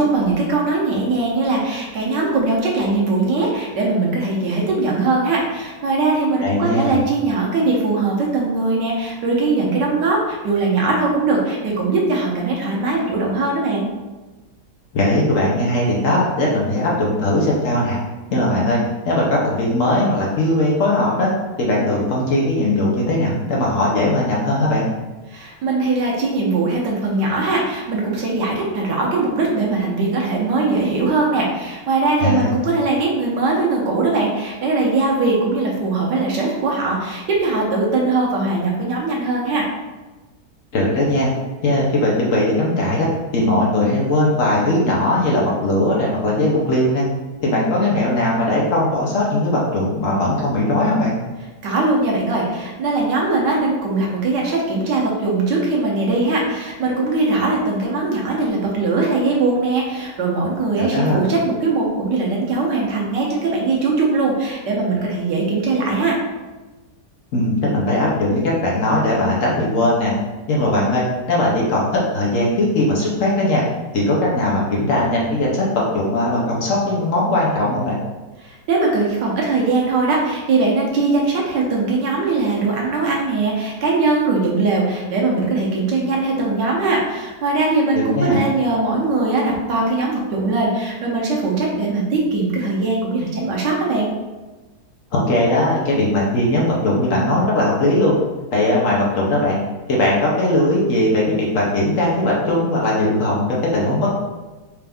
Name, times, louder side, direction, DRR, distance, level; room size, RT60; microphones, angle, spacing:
voice 1, 0.0-13.8 25.3-39.7 51.6-66.2 78.4-94.1, right 3 dB, 90° right, -2 dB, 1.6 m, -20 dB
voice 2, 6.4-7.0 14.9-18.0 18.3-21.3 21.6-24.8 32.2-32.6 40.7-41.3 41.6-43.1 43.3-47.0 47.4-51.2 60.8-61.2 67.3-70.1 70.5-73.6 73.9-75.6 75.9-78.0 87.9-88.4 95.1-98.2 98.5-99.6 99.9-104.2, left 1 dB, 55° left, -4 dB, 1.0 m, -19 dB
4.5 x 2.5 x 3.5 m, 1.2 s
omnidirectional pair, 1.8 m